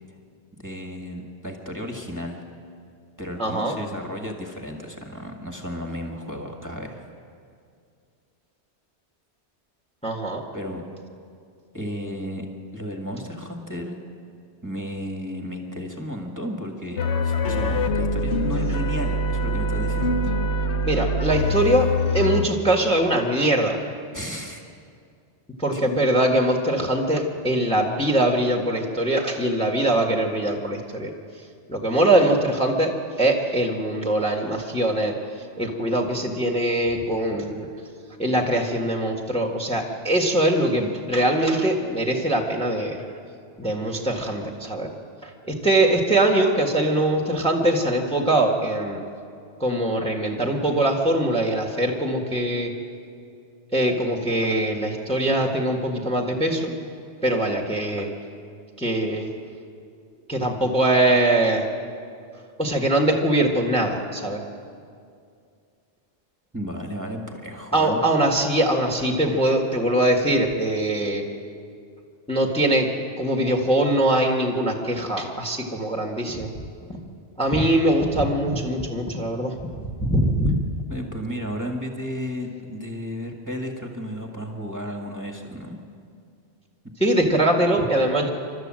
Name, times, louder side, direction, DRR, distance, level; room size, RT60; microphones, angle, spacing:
voice 1, 0.6-2.4 3.2-7.1 10.5-10.8 11.7-12.5 12.7-14.0 14.6-20.2 24.1-24.6 25.7-25.8 66.5-68.0 80.9-85.8, equal, 15° right, 1 dB, 1.8 m, -33 dB
voice 2, 3.4-3.7 10.0-10.4 20.8-21.9 22.1-23.9 25.6-31.1 31.7-32.9 33.2-35.1 35.6-37.7 38.2-43.0 43.6-44.9 45.2-49.0 49.6-52.7 53.7-56.7 57.2-58.1 58.8-59.3 60.3-61.6 62.6-64.4 67.7-71.2 72.3-72.9 73.2-76.5 76.9-77.0 77.4-79.5 80.0-80.6 87.0-88.3, right 1 dB, 5° left, 2 dB, 1.7 m, -22 dB
sound 1, 17.0-22.4, left 1 dB, 80° left, 1.2 m, -24 dB
28.5 x 13.0 x 7.6 m, 2.4 s
omnidirectional pair, 1.2 m